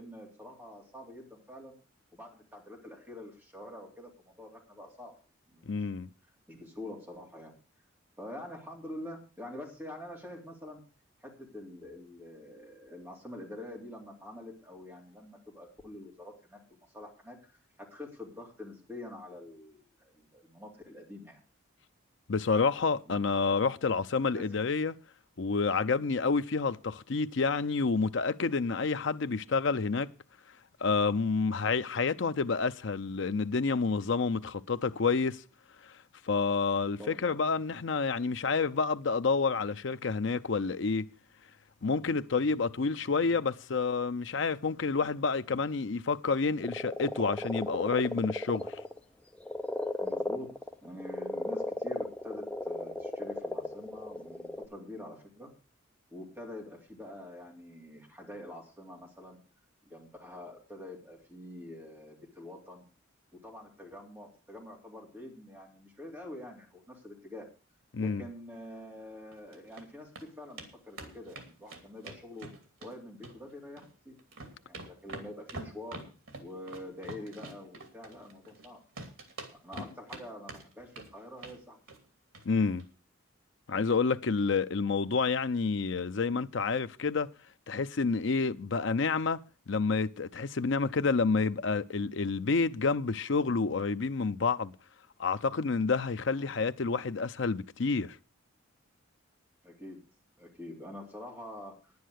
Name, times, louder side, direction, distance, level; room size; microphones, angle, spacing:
voice 1, 0.0-1.7 2.1-5.1 5.5-5.9 6.5-7.5 8.2-10.8 11.2-17.4 17.9-21.4 23.1-23.2 24.3-24.5 37.0-37.2 50.0-50.5 50.8-55.5 56.1-59.4 59.8-62.9 63.3-67.4 68.0-72.5 72.8-74.2 74.7-76.0 76.4-78.8 79.6-81.8 96.3-96.5 99.6-100.0 100.4-101.9, left 1 dB, 10° right, 3.3 m, -46 dB
voice 2, 5.7-6.1 22.3-25.0 25.4-30.1 30.8-35.4 36.3-41.1 41.8-48.8 67.9-68.2 82.5-82.8 83.7-87.3 87.7-89.4 89.7-94.7 95.2-98.2, left 4 dB, 60° left, 0.6 m, -29 dB
sound 1, 46.6-49.0 49.4-54.6, left 1 dB, 5° left, 0.7 m, -35 dB
sound 2, 69.3-69.8 70.1-70.3 70.6-70.7 71.0-72.9 73.2-73.9 74.2-78.7 79.0-80.2 80.5-81.1 81.4-81.6 81.9-82.1 82.3-82.5 82.8-82.9, right 2 dB, 85° right, 2.7 m, -45 dB
10.0 x 9.6 x 6.4 m
head